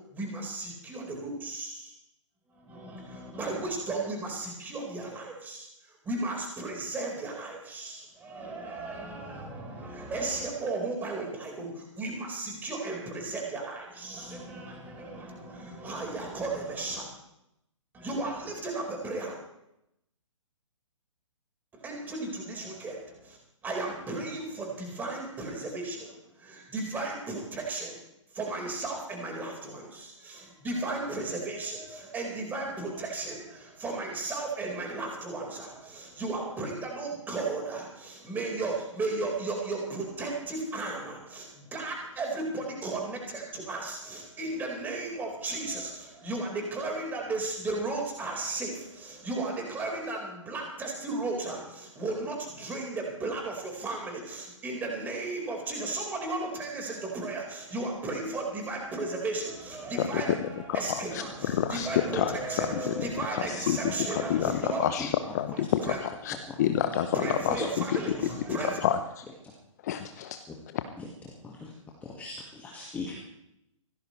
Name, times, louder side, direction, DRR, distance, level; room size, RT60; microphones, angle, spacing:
voice 1, 0.1-1.9 2.5-17.1 17.9-19.3 21.7-23.4 23.6-28.0 28.3-64.9 65.5-66.0 67.1-68.8, right 2 dB, 10° right, 0 dB, 4.5 m, -35 dB
voice 2, 60.0-69.2 69.8-70.4, left 10 dB, 30° left, 9 dB, 0.8 m, -29 dB
voice 3, 65.0-65.3 66.3-66.7 68.2-68.4 70.5-70.6 71.0-71.1 71.4-71.7 72.0-73.2, left 4 dB, 10° left, -1 dB, 1.7 m, -40 dB
24.5 x 17.5 x 3.2 m, 0.82 s
figure-of-eight pair, 130°, 17 cm